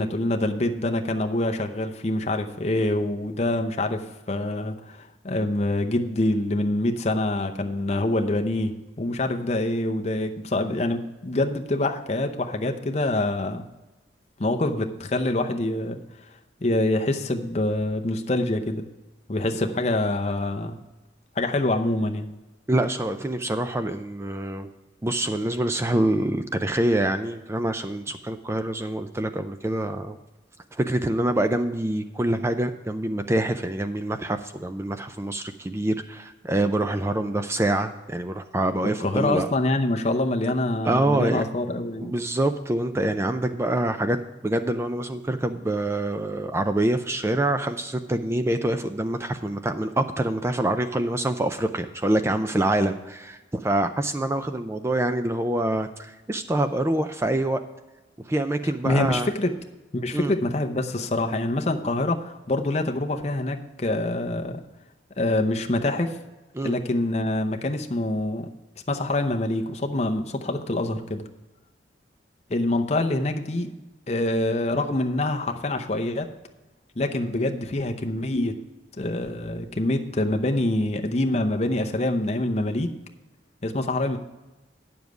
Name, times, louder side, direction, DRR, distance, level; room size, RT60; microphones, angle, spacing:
voice 1, 0.0-8.7 9.0-13.7 14.4-16.0 16.6-18.9 19.3-20.8 21.4-22.3 39.0-42.1 58.8-59.5 59.9-64.6 65.2-66.2 66.6-68.5 68.9-71.2 72.5-73.7 74.1-76.3 77.0-78.5 79.0-82.9 83.6-84.2, left 1 dB, 35° left, 4 dB, 0.7 m, -25 dB
voice 2, 22.7-24.7 25.0-30.2 30.7-39.5 40.9-41.4 42.0-44.2 44.4-57.6 58.3-59.3 60.1-60.3 66.5-66.8, right 1 dB, 15° right, 9 dB, 0.4 m, -25 dB
9.4 x 7.2 x 4.9 m, 1.1 s
head